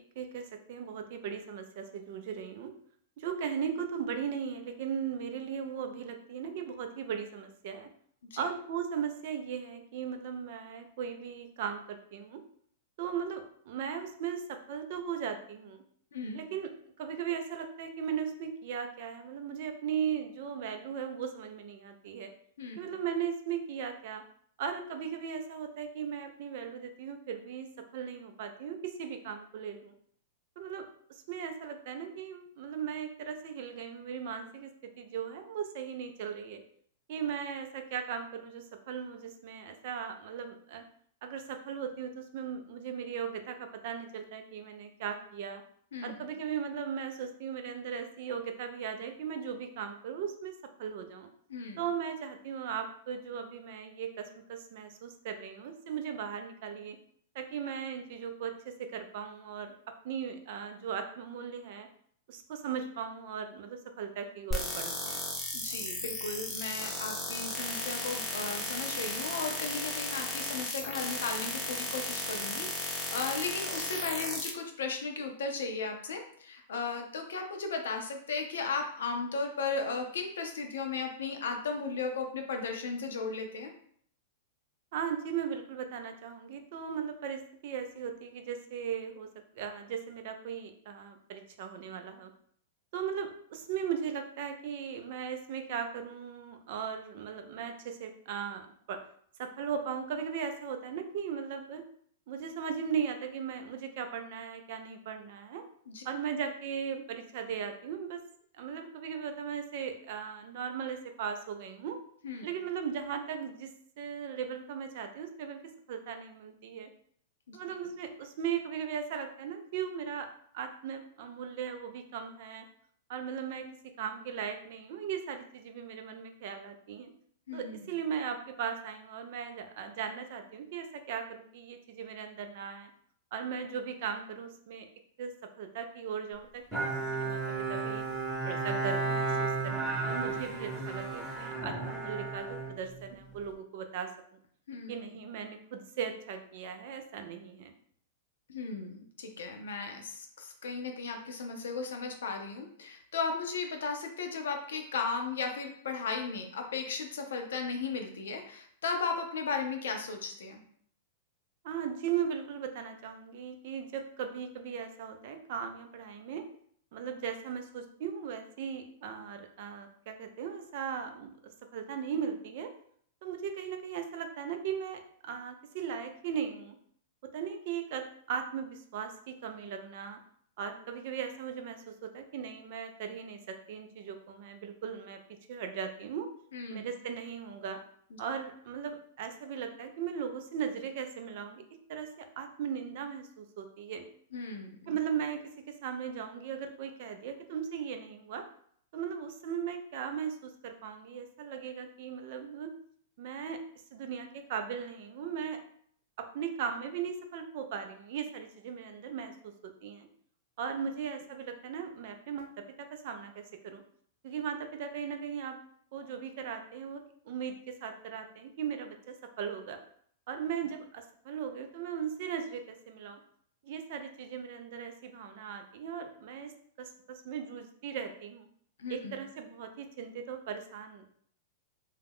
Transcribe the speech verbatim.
एक कह सकते हैं बहुत ही बड़ी समस्या से जूझ रही हूँ, जो कहने को तो बड़ी नहीं है, लेकिन मेरे लिए वो अभी लगती है ना कि बहुत ही बड़ी समस्या है। जी। और वो समस्या ये है कि मतलब मैं कोई भी काम करती हूँ, तो मतलब मैं उसमें सफल तो हो जाती हूँ, हुँ। लेकिन कभी-कभी ऐसा लगता है कि मैंने उसमें किया क्या है? मतलब मुझे अपनी जो वैल्यू है वो समझ में नहीं आती है, कि हुँ। मतलब मैंने इसमें किया क्या? और कभी-कभी ऐसा होता है कि मैं अपनी वैल्यू देती हूँ, फिर भी सफल नहीं हो पाती हूँ, किसी भी काम को ले लूँ। तो मतलब उसमें ऐसा लगता है ना कि मतलब मैं एक तरह से हिल गई हूँ, मेरी मानसिक स्थिति जो है वो सही नहीं चल रही है, कि मैं ऐसा क्या काम करूँ जो सफल हूँ जिसमें ऐसा मतलब अ, अगर सफल होती हूँ तो उसमें मुझे मेरी योग्यता का पता नहीं चलता है कि मैंने क्या किया। और हुँ। कभी-कभी मतलब मैं सोचती हूँ मेरे अंदर ऐसी योग्यता भी आ जाए कि मैं जो भी काम करूँ उसमें सफल हो जाऊँ। हुँ। तो मैं चाहती हूँ आप जो अभी मैं ये कशमकश महसूस कर रही हूँ, इससे मुझे बाहर निकालिए, ताकि मैं इन चीज़ों को अच्छे से कर पाऊँ और अपनी अ, जो आत्म-मूल्य है, उसको समझ पाऊँ और मतलब सफलता की ओर बढ़ पाऊँ। जी, बिल्कुल, मैं आपकी समस्या को अ, समझ रही हूँ और कहीं न कहीं आपकी समस्या का हल निकालने की पूरी कोशिश करूँगी। अ, लेकिन उससे पहले मुझे कुछ प्रश्न के उत्तर चाहिए आपसे। अ, तो क्या आप मुझे बता सकते हैं कि आप आमतौर पर अ, किन परिस्थितियों में अपनी आत्म-मूल्य को अपने प्रदर्शन से जोड़ लेते हैं? हाँ जी, मैं बिल्कुल बताना चाहूँगी। तो मतलब परिस्थिति ऐसी होती है कि जैसे हो सक अ, जैसे मेरा कोई अ, परीक्षा होने वाला हो, तो मतलब उसमें मुझे लगता है कि मैं इसमें क्या करूँ और मतलब मैं अच्छे से अ, प सफल हो पाऊँ। कभी-कभी ऐसा होता है ना कि मतलब मुझे समझ ही में नहीं आता कि मैं मुझे क्या पढ़ना है, क्या नहीं पढ़ना है, जी। और मैं जाके परीक्षा दे आती हूँ। बस मतलब कभी-कभी होता है मैं ऐसे अ, नॉर्मल ऐसे पास हो गई हूँ, हुँ। लेकिन मतलब जहाँ तक जिस लेवल का मैं चाहती हूँ, उस लेवल की सफलता नहीं मिलती है। तो मतलब जी। उसमें उसमें कभी-कभी ऐसा लगता है ना, क्यों मेरा आत्म अ, मूल्य है वो भी कम है और मतलब मैं किसी काम के लायक नहीं हूँ, ये सारी चीज़ें भी मेरे मन में ख़्याल आती हैं। तो हुँ। इसीलिए मैं आपके पास आई हूँ और मैं जा अ, जानना चाहती हूँ कि ऐसा क्या करूँ कि ये चीज़ें मेरे अंदर ना आएँ और मैं जो भी काम करूँ उसमें एक सफलता की ओर जाऊँ, ताकि मतलब मेरे माता-पिता भी थोड़ा-सा गर्व महसूस करें और मुझे भी अच्छा लगे कि आत्म-मूल्य का जो प्रदर्शन है वो लोगों को बता सकूँ कि हुँ। नहीं, मैंने खुद से अच्छा किया है, ऐसा नहीं है। हुँ, ठीक है, मैं स स कहीं न कहीं आपकी समस्या को समझ पा रही हूँ। तो आप मुझे ये बता सकते हैं जब आपके काम या फिर पढ़ाई में अपेक्षित सफलता नहीं मिलती है, तब आप अपने बारे में क्या सोचते हैं? हाँ जी, मैं बिल्कुल बताना चाहूँगी कि जब कभी-कभी ऐसा होता है काम या पढ़ाई में, मतलब जैसा मैं सोचती हूँ वैसी अ, र अ, क्या कहते हैं वैसा सफलता नहीं मिलती है, तो मुझे कहीं न कहीं ऐसा लगता है ना कि मैं अ, किसी लायक ही नहीं हूँ। होता नहीं कि एक अत आत्मविश्वास की कमी लगना, और कभी-कभी ऐसा मुझे महसूस होता है कि नहीं, मैं कर ही नहीं सकती इन चीज़ों को, मैं बिल्कुल मैं पीछे हट जाती हूँ, हुँ। मेरे से नहीं होगा। जी। और मतलब ऐसा भी लगता है कि मैं लोगों से नज़रें कैसे मिलाऊँगी? एक तरह से आत्मनिंदा महसूस होती है, कि हुँ। मतलब मैं किसी के सामने जाऊँगी, अगर कोई कह दिया कि तुमसे ये नहीं हुआ, तो मतलब उस समय मैं क्या महसूस कर पाऊँगी? ऐसा लगेगा कि मतलब मैं इस दुनिया के काबिल नहीं हूँ, मैं अपने काम में भी नहीं सफल हो पा रही हूँ। ये सारी चीज़ें मेरे अंदर महसूस होती हैं। और मुझे ऐसा भी लगता है ना, मैं अपने माता-पिता का सामना कैसे करूँ? क्योंकि माता-पिता कहीं न कहीं आपको जो भी कराते हैं, वो उम्मीद के साथ कराते हैं कि मेरा बच्चा सफल होगा। और मैं जब असफल हो गई, तो मैं उनसे नज़रें कैसे मिलाऊँ? ये सारी चीज़ें मेरे अंदर ऐसी भावना आती है और मैं इस कस-कस में जूझती रहती हूँ। एक तरह हुँ। से बहुत ही चिंतित और परेशान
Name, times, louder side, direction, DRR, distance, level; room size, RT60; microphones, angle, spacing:
voice 1, 0.2-2.7 3.2-7.9 8.4-12.4 13.0-15.8 16.3-16.7 17.0-22.3 22.8-24.2 24.6-27.7 27.9-29.9 30.6-34.7 35.0-36.6 37.1-40.8 41.2-45.6 46.0-51.3 51.8-57.0 57.3-61.9 62.3-65.2 84.9-89.3 89.6-92.3 92.9-99.0 99.4-101.8 102.3-105.6 106.0-108.2 108.6-112.0 112.4-113.7 114.0-115.6 115.9-116.9 117.5-122.7 123.1-123.7 124.0-127.1 127.5-132.9 133.3-134.9 135.2-135.3 135.6-137.4 137.7-138.0 138.4-144.1 144.9-147.7 161.6-166.4 166.9-171.4 171.7-172.7 173.2-176.8 177.3-180.2 180.6-185.2 185.5-186.3 186.7-187.8 188.2-191.6 191.9-194.0 194.9-198.4 198.9-202.7 203.2-203.6 203.9-205.6 206.2-210.1 210.6-213.8 214.2-215.6 215.9-219.8 220.3-223.2 223.6-228.5 228.9-231.1, right 7 dB, 60° right, 6 dB, 0.4 m, -38 dB
sound 1, 64.5-74.5, left 2 dB, 20° left, 0.7 m, -35 dB
voice 2, 65.5-83.7 105.9-106.0 112.2-112.5 117.5-117.6 127.5-127.8 144.7-144.9 148.5-160.6 186.5-186.8 188.1-188.2 194.3-194.9 228.8-229.1, left 4 dB, 75° left, 4 dB, 0.5 m, -36 dB
Bowed string instrument, 136.7-143.4, right 3 dB, 10° right, 0.9 m, -33 dB
2.3 x 2.1 x 3.4 m, 0.62 s
hypercardioid pair, 115°, 0 cm